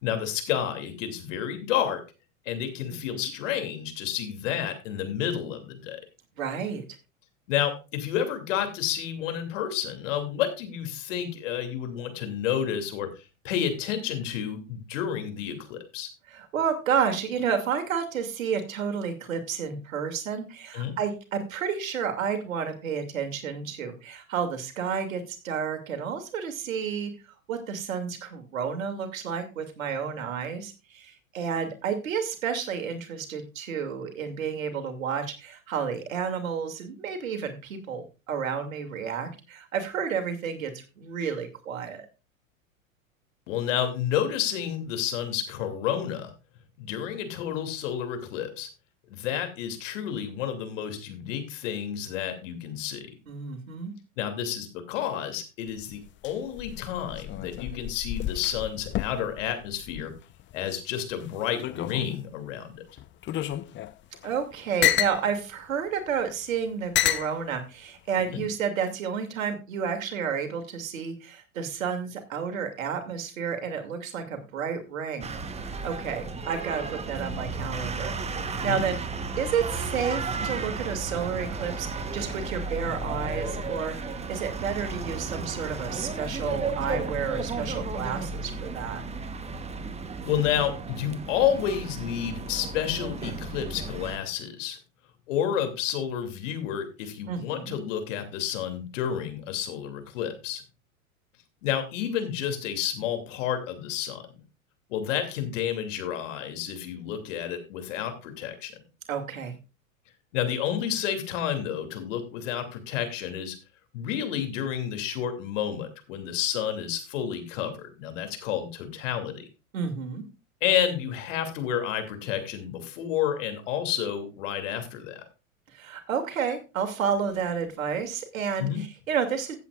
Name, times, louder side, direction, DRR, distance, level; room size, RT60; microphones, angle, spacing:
voice 1, 0.0-2.0 2.5-6.0 7.5-16.1 20.7-20.9 43.5-46.3 46.8-48.7 49.1-53.1 54.2-60.1 60.5-62.8 78.7-78.8 90.2-94.8 95.3-100.6 101.6-104.2 104.9-108.7 110.3-113.6 113.9-119.4 120.6-125.2 128.6-128.8, left 9 dB, 65° left, 7 dB, 2.7 m, -30 dB
voice 2, 6.4-6.8 16.3-27.1 27.5-42.1 53.3-53.9 64.2-75.3 75.6-79.0 79.4-89.0 97.3-97.8 109.1-109.5 119.7-120.2 125.7-129.6, right 7 dB, 75° right, 6 dB, 2.6 m, -31 dB
sound 1, 55.7-60.8 61.1-62.3 63.0-65.2 66.1-66.2 66.9-67.3 68.2-68.6, left 12 dB, 30° left, 0.8 m, -30 dB
sound 2, 75.2-94.2, right 3 dB, 15° right, 1.1 m, -34 dB
15.5 x 8.3 x 2.4 m, 0.29 s
hypercardioid pair, 95°, 41 cm